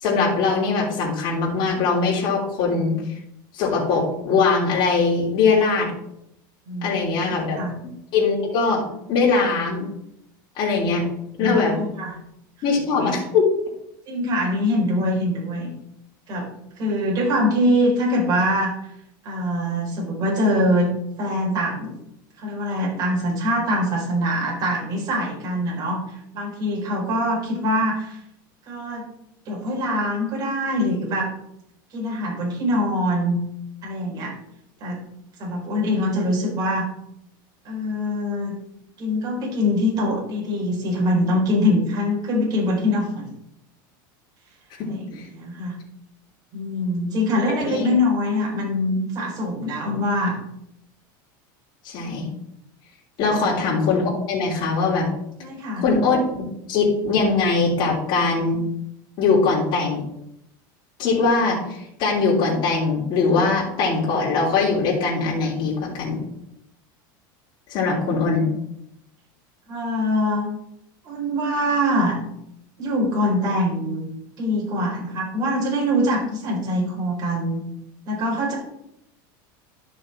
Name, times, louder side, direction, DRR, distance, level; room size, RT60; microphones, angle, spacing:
voice 1, 0.0-2.9 3.5-5.9 6.8-7.6 8.1-8.8 9.1-9.9 10.6-11.0 11.4-11.8 12.6-13.5 44.8-44.9 45.1-45.2 47.7-47.9 51.8-52.2 53.2-55.1 55.8-58.6 59.2-60.0 61.0-66.2 67.7-68.5, left 4 dB, 45° left, -4 dB, 3.2 m, -21 dB
voice 2, 6.7-7.7 11.4-11.6 12.0-12.1 13.0-13.2 14.1-15.7 16.3-16.5 16.8-18.8 19.2-20.9 21.2-21.9 22.4-28.2 28.7-29.0 29.4-31.3 31.9-33.4 33.8-34.3 34.8-35.0 35.4-36.9 37.6-38.5 39.0-43.3 44.8-45.8 46.5-50.4 53.3-53.5 55.4-55.8 69.7-70.5 71.0-72.2 72.8-74.1 74.4-77.6 78.1-78.5, left 1 dB, 35° right, -3 dB, 4.5 m, -23 dB
12.0 x 6.2 x 4.5 m, 0.77 s
supercardioid pair, 140°, 11 cm